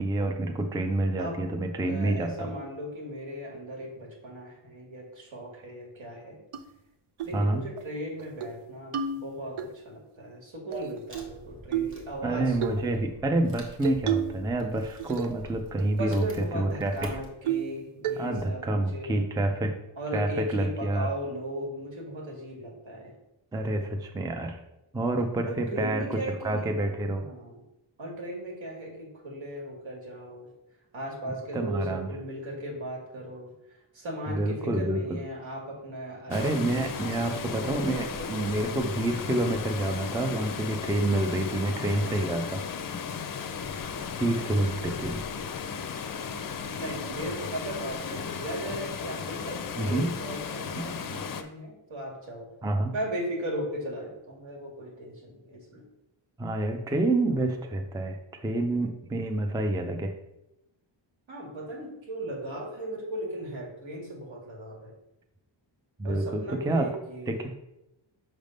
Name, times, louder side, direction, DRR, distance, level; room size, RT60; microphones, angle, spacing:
voice 1, 0.0-2.5 7.3-7.6 12.2-16.2 16.5-16.9 18.2-19.8 20.1-21.1 23.5-24.6 24.9-26.2 26.4-27.2 31.5-32.1 34.4-35.2 36.3-42.6 44.2-45.2 49.8-50.2 50.8-50.9 52.6-52.9 56.4-60.1 66.0-66.9 67.3-67.5, right 2 dB, 10° right, 5 dB, 0.4 m, -28 dB
voice 2, 1.8-6.4 7.2-13.2 16.0-19.2 20.0-23.1 25.5-26.7 27.2-27.6 28.0-30.5 30.9-38.6 46.7-52.5 52.9-55.8 61.3-64.9 66.0-67.4, equal, 70° right, -1 dB, 2.0 m, -37 dB
sound 1, 6.5-6.6 7.2-7.4 7.8-7.9 8.2-8.6 8.9-9.7 10.7-11.3 11.7-12.0 12.6-12.8 13.8-14.4 14.7-15.4 15.8-15.9 16.2-16.4 16.9-17.0 17.5-17.8 18.0-18.5, right 8 dB, 90° right, 0.7 m, -31 dB
Wood, 11.1-17.3, right 1 dB, 40° right, 1.4 m, -48 dB
Water, 36.3-51.4, left 6 dB, 45° left, 0.5 m, -35 dB
6.4 x 3.5 x 5.1 m, 0.90 s
wide cardioid pair, 160°, 48 cm